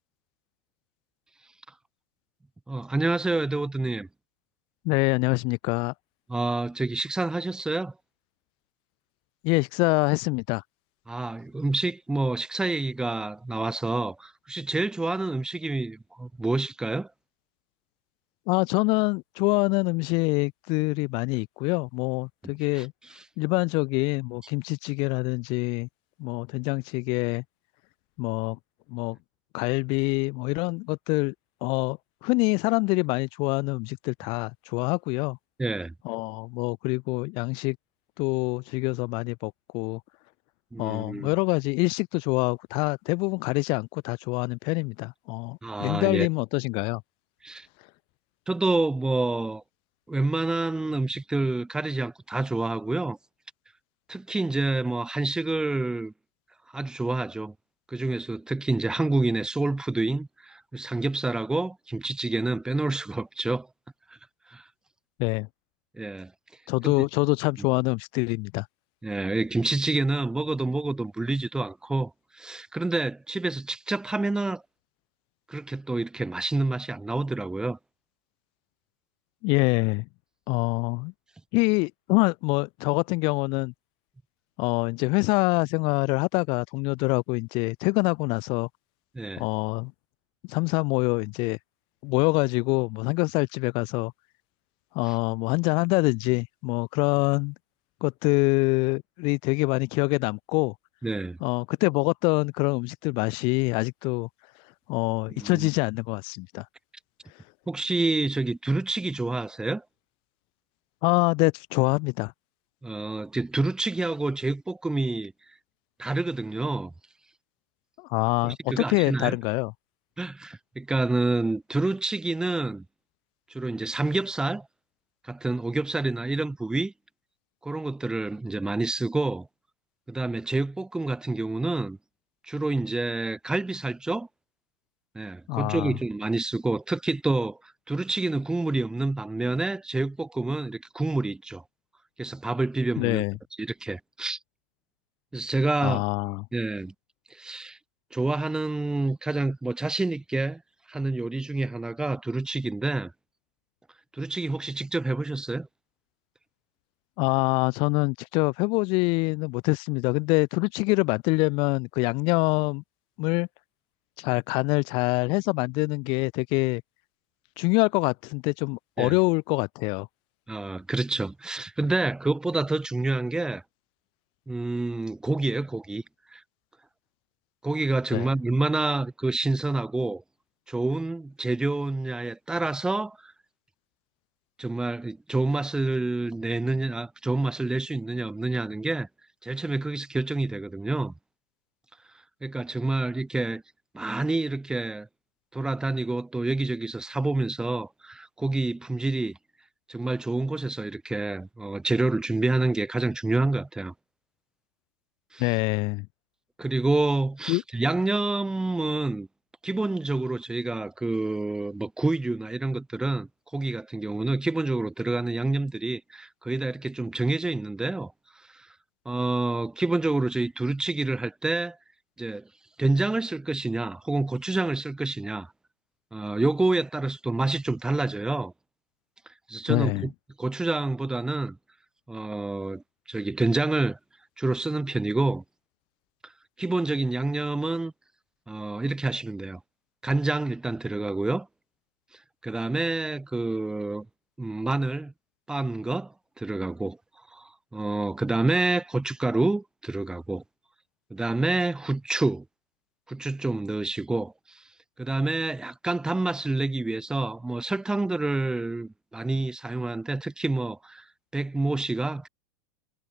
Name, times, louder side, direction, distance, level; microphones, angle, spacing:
voice 1, 2.7-4.1 6.3-7.9 11.1-17.1 22.4-22.9 35.6-35.9 40.7-41.3 45.6-46.3 47.4-47.7 48.5-49.6 50.1-53.2 54.1-56.1 56.7-57.5 57.9-63.7 64.1-64.2 64.5-64.6 66.0-66.3 66.8-67.1 67.6-67.7 69.0-74.6 75.5-77.8 89.1-89.4 101.0-101.4 105.3-105.7 107.7-109.8 112.8-115.3 116.0-116.9 118.4-119.4 120.2-122.8 123.5-124.7 125.2-126.9 127.6-129.5 130.1-132.0 132.5-134.3 135.1-141.6 142.2-143.2 143.6-144.4 145.3-146.0 146.5-146.9 147.3-147.8 148.1-150.6 150.9-153.1 154.1-155.7 169.0-169.2 170.5-173.6 174.5-176.0 176.3-176.4 177.6-180.2 180.7-183.3 184.6-189.1 189.4-191.1 192.4-193.6 193.9-195.1 195.5-199.4 199.9-203.9 205.3-205.5 206.6-209.3 209.6-218.1 218.5-218.7 219.1-221.8 222.2-222.5 222.8-225.5 226.1-228.5 229.5-230.1 230.4-231.6 232.1-232.8 233.1-234.0 234.4-235.4 236.2-236.3 236.6-237.9 238.5-239.6 240.0-241.5 242.4-244.1 244.4-245.1 245.5-247.0 247.3-250.4 251.1-252.4 253.1-254.6 255.0-261.0 261.3-262.3, right 2 dB, 5° right, 2.4 m, -28 dB
voice 2, 4.8-5.9 9.4-10.6 18.5-22.9 23.4-25.9 26.2-27.4 28.2-28.6 28.9-29.2 29.5-31.3 31.6-35.4 36.0-37.8 38.2-40.0 40.8-47.0 65.2-65.5 66.7-68.7 79.4-80.1 80.5-81.1 81.5-83.7 84.6-88.7 89.4-89.9 90.5-91.6 92.0-94.1 94.9-97.5 98.0-100.7 101.4-104.3 104.9-106.7 111.0-112.3 118.0-119.7 135.5-135.9 143.0-143.3 145.8-146.4 157.2-162.8 163.2-163.5 164.2-166.8 167.6-170.1 178.1-178.3 205.4-206.1 207.5-207.6 229.7-230.1, left 28 dB, 35° left, 1.3 m, -25 dB
supercardioid pair, 165°, 14 cm